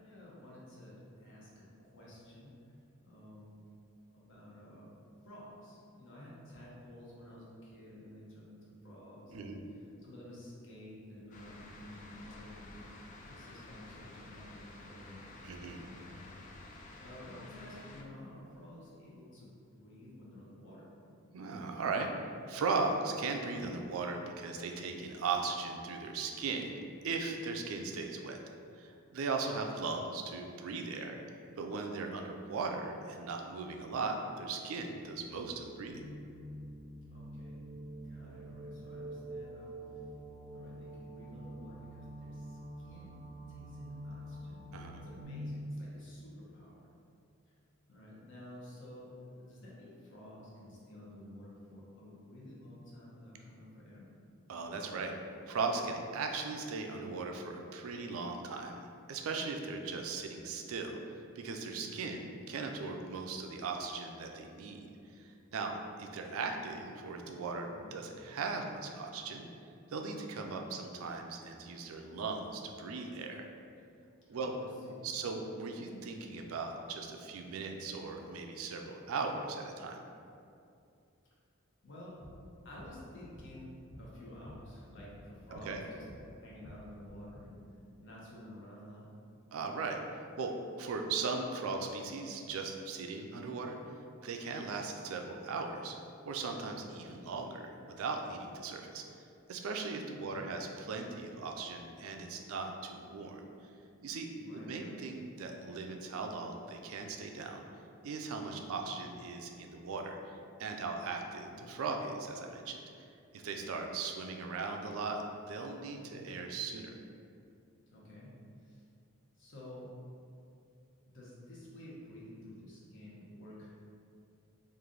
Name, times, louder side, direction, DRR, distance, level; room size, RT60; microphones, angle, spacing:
voice 1, 0.0-2.5 3.0-3.6 4.1-5.0 5.2-12.8 13.2-20.9 37.1-37.6 38.0-39.8 40.5-43.2 43.5-44.6 45.0-46.9 47.9-54.1 61.8-62.2 67.6-68.0 70.6-70.8 74.3-75.5 81.8-82.1 82.6-86.0 86.4-87.6 88.0-89.1 96.7-97.1 100.1-100.5 104.3-105.0 108.8-108.9 111.5-111.7 115.9-116.2 117.9-118.8 119.3-119.9 121.1-123.8, left 1 dB, 55° left, -6 dB, 0.9 m, -52 dB
sound 1, 11.3-18.0, left 2 dB, 35° left, 0.3 m, -52 dB
voice 2, 15.4-15.8 21.3-22.1 22.5-28.4 28.7-31.2 31.6-36.0 44.7-45.1 54.5-55.1 55.5-58.8 59.1-65.7 66.0-69.4 69.9-73.5 74.3-74.5 75.0-80.0 85.5-85.8 89.5-90.0 90.4-90.5 90.8-93.8 94.2-95.9 96.2-99.0 99.5-103.5 104.0-107.6 108.0-112.8 113.3-115.2 115.5-117.0, right 4 dB, 75° right, 3 dB, 0.4 m, -38 dB
sound 2, 35.2-45.2, right 1 dB, 10° left, 1.1 m, -47 dB
sound 3, 82.1-86.2 86.5-87.4, equal, 85° left, 0.8 m, -53 dB
3.2 x 2.5 x 3.8 m, 2.5 s
head